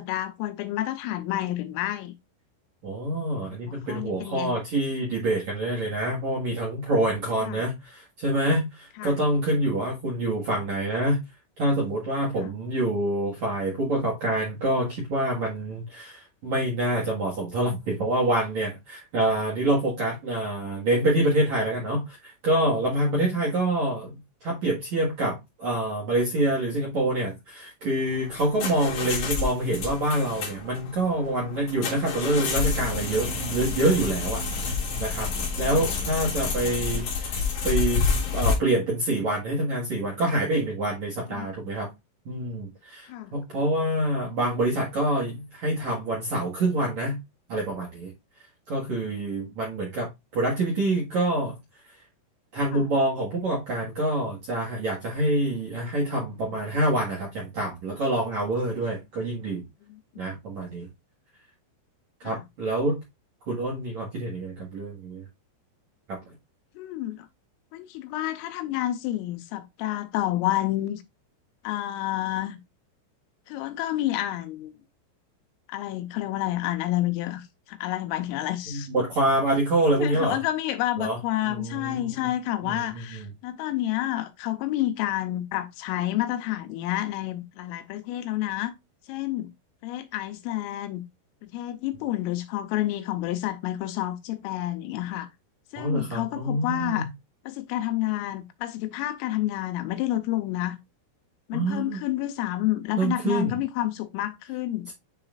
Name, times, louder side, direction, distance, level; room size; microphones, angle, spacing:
voice 1, 0.0-2.1 3.7-4.5 7.4-7.6 9.0-9.2 12.4-12.5 35.8-35.9 41.3-41.5 43.1-43.3 52.7-52.8 59.9-60.0 62.2-62.4 66.8-67.3 67.7-71.0 71.6-72.6 73.5-74.7 75.7-78.9 80.0-88.7 89.1-89.5 89.8-91.0 91.4-95.3 95.7-97.1 97.5-100.8 101.5-104.9, left 14 dB, 85° left, 3.3 m, -29 dB
voice 2, 2.8-11.2 11.6-35.3 35.6-38.0 38.3-41.9 42.3-47.2 47.5-48.1 48.7-51.6 52.5-59.6 60.2-60.9 62.2-63.0 63.5-65.2 66.1-66.2 78.7-80.4 81.0-81.2 81.4-82.3 82.6-83.3 95.8-97.1 101.5-102.0 103.0-103.6, right 1 dB, 60° right, 2.0 m, -26 dB
sound 1, 28.1-38.5, left 5 dB, 55° left, 2.4 m, -29 dB
9.8 x 3.9 x 2.5 m
omnidirectional pair, 5.9 m